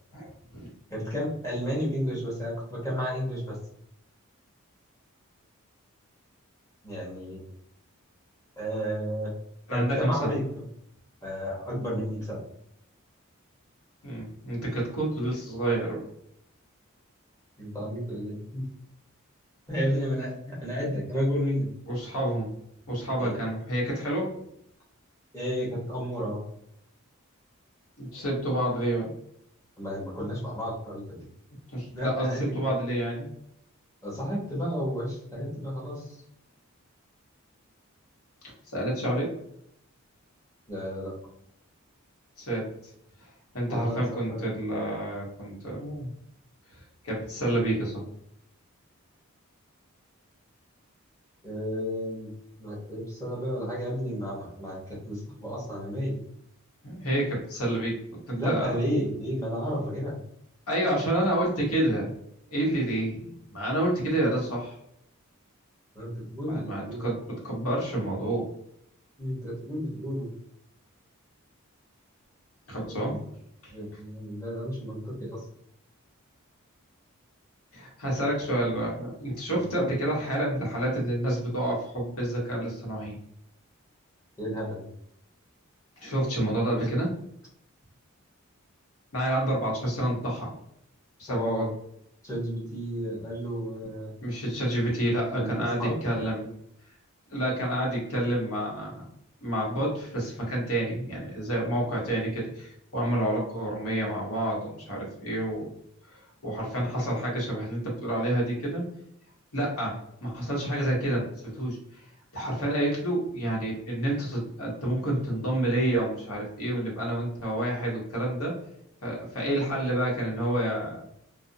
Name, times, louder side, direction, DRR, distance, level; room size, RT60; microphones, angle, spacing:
voice 1, 0.1-0.7 9.7-10.3 14.0-16.0 21.9-22.5 22.9-24.3 28.0-29.1 31.7-33.3 38.4-39.3 42.4-42.7 43.2-46.1 46.7-48.0 56.8-58.0 58.3-58.8 60.7-62.1 62.5-64.8 66.5-68.5 72.7-73.2 73.6-73.7 77.7-83.1 86.0-87.1 89.1-90.5 91.2-91.7 94.2-96.5 97.3-99.1 99.4-105.7 106.1-108.8 109.5-111.8 112.3-118.6 119.0-121.0, right 1 dB, 80° left, -3 dB, 1.0 m, -29 dB
voice 2, 0.9-3.6 6.8-7.4 8.6-9.3 9.7-10.6 11.2-12.4 17.6-18.6 19.7-21.7 23.2-23.4 25.3-26.4 29.8-31.2 31.9-32.5 34.0-36.2 40.7-41.1 43.7-44.5 51.4-52.3 52.6-54.8 55.1-56.2 58.3-60.2 65.9-67.0 69.2-70.3 72.8-73.2 73.7-75.4 79.5-79.6 84.4-84.9 91.3-91.6 92.2-94.1 95.4-96.0, equal, 15° left, -6 dB, 0.8 m, -32 dB
2.5 x 2.0 x 2.6 m, 0.72 s
head